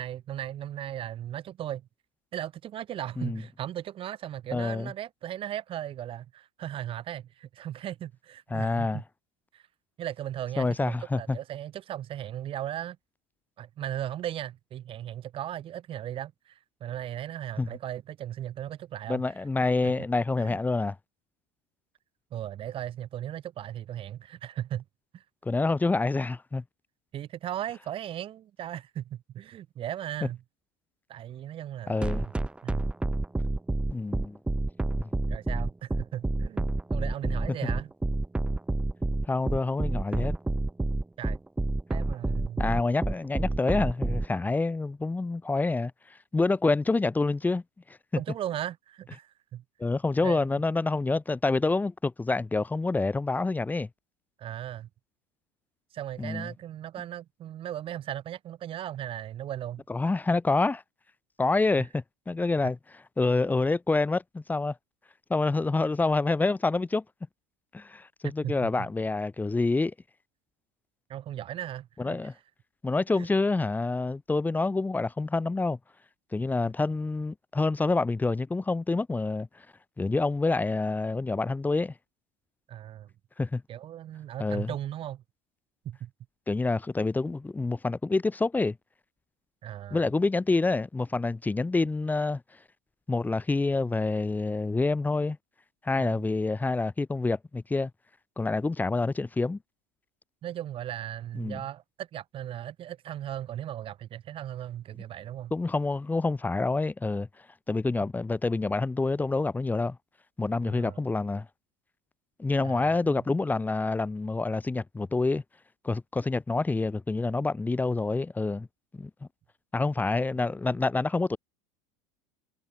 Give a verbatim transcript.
nay năm nay năm nay là nó chúc tôi, thế là tôi chúc nó chứ lộn. Ừ. Không, tôi chúc nó xong mà kiểu nó ờ. nó rép, tôi thấy nó rép hơi gọi là hơi hời hợt ấy. Xong cái À, với lại cứ bình thường nha, xong rồi thì kiểu sao? chúc là kiểu sẽ chúc xong sẽ hẹn đi đâu đó, mà thường không đi nha, vì hẹn hẹn cho có thôi chứ ít khi nào đi đó. Mà năm nay thấy nó hời hợt, để coi tới chừng sinh nhật tôi nó có chúc lại không. Bên này này này không thèm hẹn luôn à? Ừ, để coi sinh nhật tôi nếu nó chúc lại thì tôi hẹn. Còn nếu nó không chúc lại sao? thì thì thôi khỏi hẹn trời. Dễ mà, tại vì nói chung là Ừ. Ừ. rồi sao. ông định ông định hỏi gì hả? Không, tôi không có định hỏi gì hết. Trời, thế mà À mà nhắc nhắc nhắc tới à, Khải cũng khói nè. Bữa nó quên chúc cái nhà tôi lên chứ. không chúc luôn hả? Ừ, không chúc Ê, luôn, nó nó nó không nhớ tại tại vì tôi cũng thuộc dạng kiểu không có để thông báo sinh nhật ấy. à xong rồi Ừ. cái nó nó có nó mấy bữa mấy hôm sau nó có nhắc, nó có nhớ không hay là nó quên luôn? Nó có, nó có, có chứ. Nó có cái là ừ ừ đấy quên mất, xong rồi xong rồi xong rồi mấy mấy hôm sau nó mới chúc. Chúng tôi kêu là bạn bè kiểu gì ấy. Ông không giỏi nữa hả? Mà nói mà nói chung chứ hả, tôi với nó cũng gọi là không thân lắm đâu, kiểu như là thân hơn so với bạn bình thường nhưng cũng không tới mức mà kiểu như ông với lại à, con nhỏ bạn thân tôi ấy. À, kiểu ở tầm Ờ, trung đúng không? kiểu như là tại vì tôi cũng một phần là cũng ít tiếp xúc ấy, với À, lại cũng biết nhắn tin đấy, một phần là chỉ nhắn tin ờ, một là khi về game thôi, hai là vì hai là khi công việc này kia, còn lại là cũng chả bao giờ nói chuyện phiếm. nói chung gọi là Ừ. do ít gặp nên là ít ít thân hơn, còn nếu mà còn gặp thì sẽ thân hơn hơn kiểu kiểu vậy đúng không? cũng không cũng không phải đâu ấy. Ừ. tại vì cô nhỏ tại vì nhỏ bản thân tôi ấy, tôi cũng đâu có gặp nó nhiều đâu, một năm nhiều khi gặp À, có một lần là như năm ngoái à, ấy, tôi gặp đúng một lần là lần mà gọi là sinh nhật của tôi ấy. còn, còn sinh nhật nó thì kiểu như là nó bận đi đâu rồi ấy. Ừ. À không phải là, là, là, là nó không có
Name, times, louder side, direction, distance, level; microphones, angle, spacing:
voice 1, 0.0-1.9 2.3-9.0 9.5-9.6 10.0-13.0 13.6-19.3 19.6-20.0 20.4-20.6 22.3-24.8 25.1-25.2 27.1-30.4 31.1-32.2 32.6-32.9 35.3-37.9 41.2-41.4 41.9-42.7 48.2-49.6 50.2-50.4 54.4-54.9 55.9-59.8 61.8-61.9 68.2-68.9 71.1-72.2 73.1-73.3 76.6-76.7 82.7-83.1 83.7-85.2 85.8-86.1 89.6-90.1 96.0-96.2 100.4-105.5 110.7-111.0 112.6-113.2, right 11 dB, 45° right, 5.0 m, -37 dB
voice 2, 4.5-4.9 8.5-9.0 10.6-11.4 17.6-17.7 19.1-21.0 25.4-26.6 31.9-32.3 33.9-34.4 35.0-35.1 39.3-40.4 42.6-45.9 46.3-47.6 49.8-53.9 56.2-56.5 59.9-60.8 61.4-62.8 63.2-64.8 65.3-67.0 67.7-69.9 72.0-72.3 72.8-75.8 76.3-79.5 80.0-81.9 83.4-83.6 84.4-84.7 86.5-88.7 89.9-92.4 93.1-95.4 95.8-97.9 98.4-99.6 101.3-101.6 105.5-107.3 107.7-110.0 110.4-111.5 112.4-115.4 115.8-118.7 118.9-119.1 119.7-121.4, left 3 dB, 15° left, 4.9 m, -27 dB
sound 1, 32.0-44.3, right 2 dB, 10° right, 0.7 m, -28 dB
supercardioid pair, 115°, 13 cm